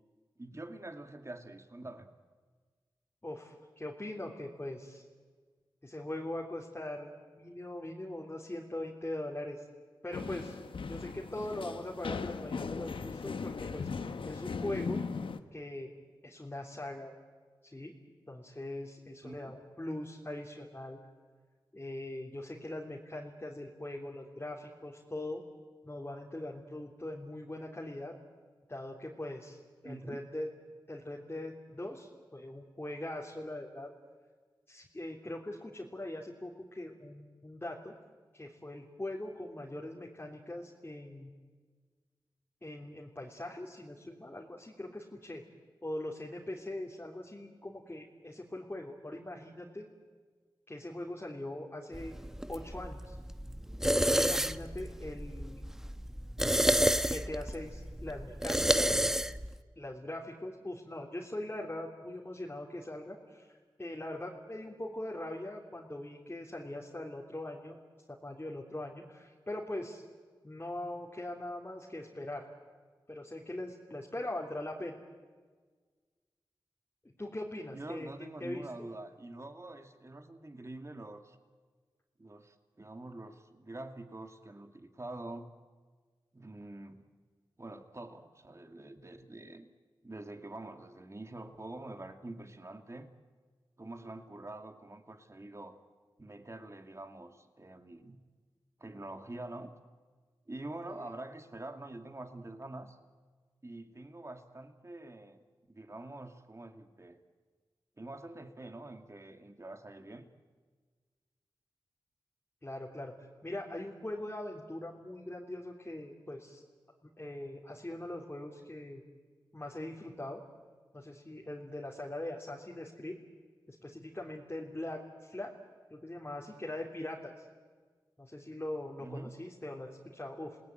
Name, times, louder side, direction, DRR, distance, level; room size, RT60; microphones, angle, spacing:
voice 1, 0.4-2.2 11.1-11.3 19.2-19.5 29.8-30.2 77.7-81.4 82.2-85.5 86.3-87.1 87.6-89.7 90.0-93.1 93.8-95.8 96.2-98.2 98.8-99.7 100.5-103.0 103.6-105.4 105.7-107.2 108.0-110.3 129.0-129.3, right 2 dB, 35° right, 7 dB, 2.5 m, -46 dB
voice 2, 3.2-5.0 5.8-9.7 10.0-10.6 10.9-15.0 15.5-15.9 16.2-17.1 17.6-17.9 18.3-21.0 21.7-25.4 25.8-28.2 28.7-30.5 30.9-33.9 34.7-37.9 38.3-41.3 42.6-45.4 45.8-49.9 50.7-52.2 52.5-53.2 54.1-55.6 57.0-59.0 59.8-63.5 63.8-67.8 68.1-70.0 70.4-72.4 73.1-75.0 77.2-78.7 101.0-101.1 112.6-113.2 113.4-116.6 117.0-119.0 119.5-120.4 120.9-123.2 123.7-125.5 125.9-127.3 128.2-130.6, left 1 dB, 25° left, -2 dB, 3.4 m, -41 dB
sound 1, 10.1-15.4, left 5 dB, 80° left, 1.2 m, -38 dB
sound 2, 51.9-59.6, equal, 5° right, 1.1 m, -31 dB
28.5 x 19.0 x 9.2 m, 1.5 s
cardioid pair, 45°, 9 cm